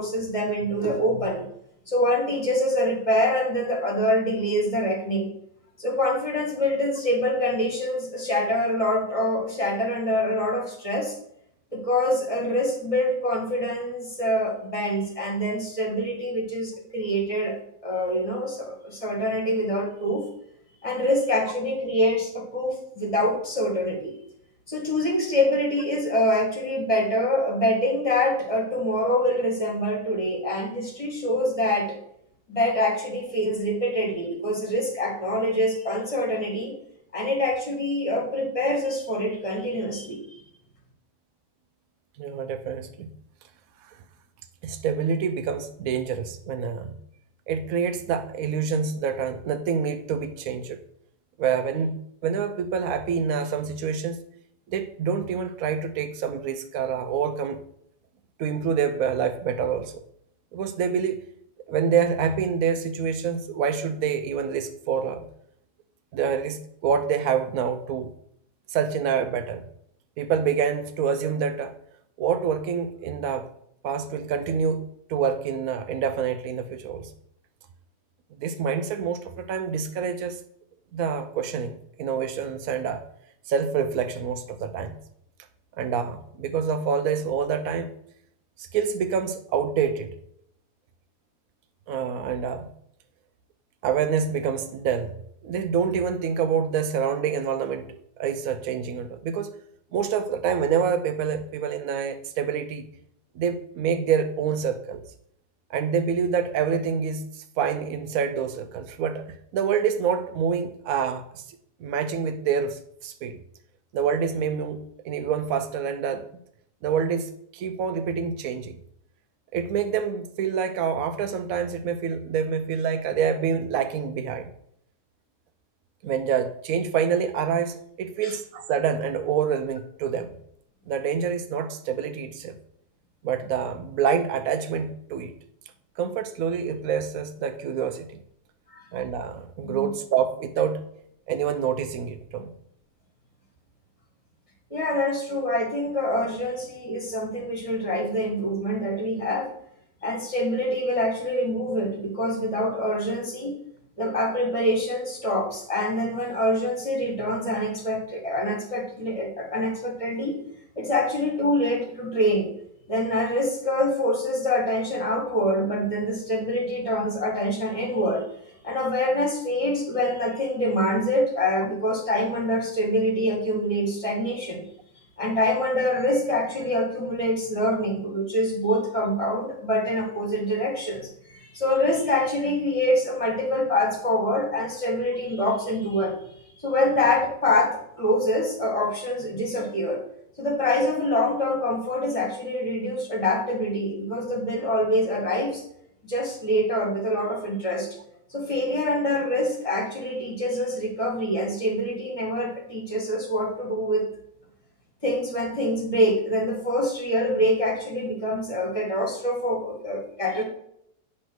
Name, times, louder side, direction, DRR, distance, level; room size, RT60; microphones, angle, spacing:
voice 1, 0.0-1.4 1.9-5.3 5.8-11.1 11.7-20.3 20.8-24.1 24.7-31.9 32.5-36.7 37.1-40.4 128.2-128.3 138.7-138.8 139.6-139.9 144.7-149.5 150.0-153.5 154.0-160.4 160.7-162.5 162.9-168.2 168.6-174.6 175.2-181.0 181.3-186.1 186.6-190.0 190.4-195.6 196.1-197.9 198.3-204.1 205.0-210.4, left 1 dB, 20° left, 1 dB, 1.5 m, -25 dB
voice 2, 42.2-43.1 43.8-44.0 44.6-47.0 47.5-50.8 51.4-52.0 52.2-54.2 54.7-57.6 58.4-60.0 60.5-61.2 61.7-65.3 66.1-68.1 68.7-69.6 70.2-71.7 72.2-73.5 73.8-77.1 78.4-80.4 80.9-83.0 83.5-85.0 85.8-87.9 88.6-90.1 91.9-92.7 93.8-95.2 95.4-99.5 99.9-102.8 103.4-105.0 105.7-113.4 113.9-116.2 116.8-118.8 119.5-124.5 126.0-130.3 130.9-132.5 133.2-135.3 136.0-138.1 138.9-140.8 141.3-142.5, right 7 dB, 70° right, 7 dB, 0.9 m, -27 dB
8.5 x 3.2 x 6.1 m, 0.71 s
omnidirectional pair, 1.8 m